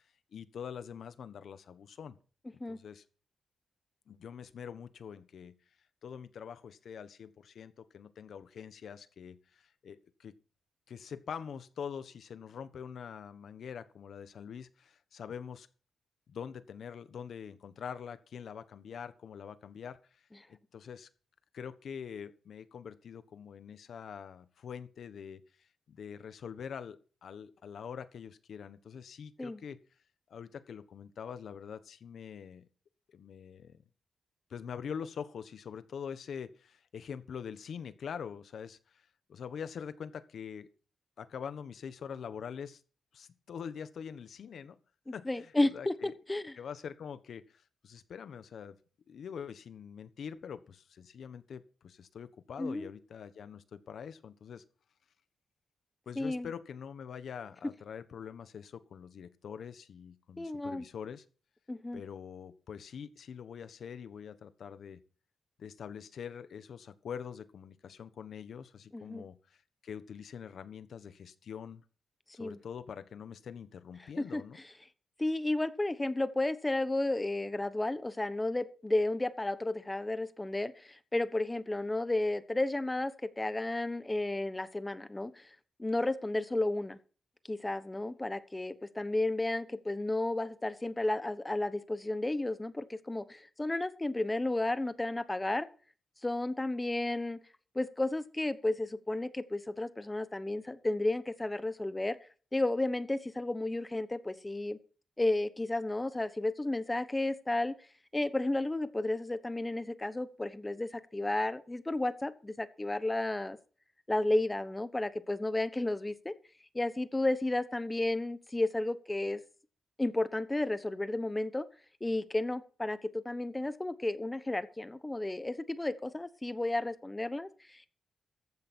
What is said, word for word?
y todas las demás mandarlas a buzón. Ujú. Entonces, yo me esmero mucho en que todo mi trabajo esté al cien por ciento, que no tenga urgencias, que, eh, que que sepamos todos si se nos rompe una manguera como la de San Luis, sabemos dónde tener dónde encontrarla, quién la va a cambiar, cómo la va a cambiar. Entonces, creo que me he convertido como en esa fuente de de resolver al al a la hora que ellos quieran. Entonces, sí, creo Sí. que ahorita que lo comentabas, la verdad sí me me pues, me abrió los ojos y sobre todo ese ejemplo del cine, claro, o sea, es o sea, voy a hacer de cuenta que acabando mis seis horas laborales, pues, todo el día estoy en el cine, ¿no? Sí. O sea, que que va a ser como que, pues, espérame, o sea, y digo, y sin mentir, pero, pues, sencillamente, pues, estoy ocupado y Ujú. ahorita ya no estoy para eso. Entonces pues, yo Sí. espero que no me vaya a traer problemas eso con los directores y con mis Sí, no. supervisores, Ujú. pero, pues, sí, sí lo voy a hacer y voy a tratar de de establecer esos acuerdos de comunicación con ellos, así Ujú. como que utilicen herramientas de gestión, sobre Sí. todo para que no me estén interrumpiendo, ¿no? Sí, igual, por ejemplo, puede ser algo, eh, gradual, o sea, no de de un día para otro dejar de responder, pero, por ejemplo, ¿no?, de tres llamadas que te hagan en la semana, ¿no?, no responder solo una, quizás, ¿no?, para que, pues, también vean que, pues, no vas a estar siempre a la a a la disposición de ellos, ¿no?, porque es como, son horas que en primer lugar no te van a pagar, son también, pues, cosas que, pues, se supone que, pues, otras personas también sa tendrían que saber resolver. Digo, obviamente, si es algo muy urgente, pues sí, eh, quizás no, o sea, si ves tus mensajes, tal, eh, por ejemplo, algo que podrías hacer también en ese caso, por ejemplo, es desactivar, si es por WhatsApp, desactivar las las leídas, ¿no?, para que, pues, no vean que los viste, y así tú decidas también si es algo que es importante de resolver de momento y qué no, para que tú también tengas como que una jerarquía, ¿no?, como de ese tipo de cosas, sí voy a responderlas.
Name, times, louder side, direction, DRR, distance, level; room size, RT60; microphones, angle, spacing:
voice 1, 0.3-2.1 2.7-3.0 4.1-5.6 6.0-10.3 10.9-15.7 16.3-20.2 20.5-21.1 21.5-29.8 30.3-32.7 33.1-33.8 34.5-40.7 41.2-42.8 43.1-44.8 45.1-46.1 46.6-48.8 49.1-54.6 56.0-61.2 61.9-65.0 65.6-69.6 69.8-71.8 72.3-74.6, left 7 dB, 65° left, 13 dB, 1.3 m, -44 dB
voice 2, 45.1-46.6 52.6-52.9 56.2-56.5 60.4-60.9 61.7-62.0 68.9-69.3 72.4-72.6 74.2-74.4 75.2-85.5 85.8-87.0 87.5-95.7 96.2-97.4 97.7-102.2 102.5-104.8 105.2-107.7 108.1-113.6 114.1-116.3 116.7-119.4 120.0-121.7 122.0-127.9, left 2 dB, 15° left, 13 dB, 1.0 m, -32 dB
14.5 x 11.0 x 4.5 m, 0.39 s
wide cardioid pair, 135°, 0 cm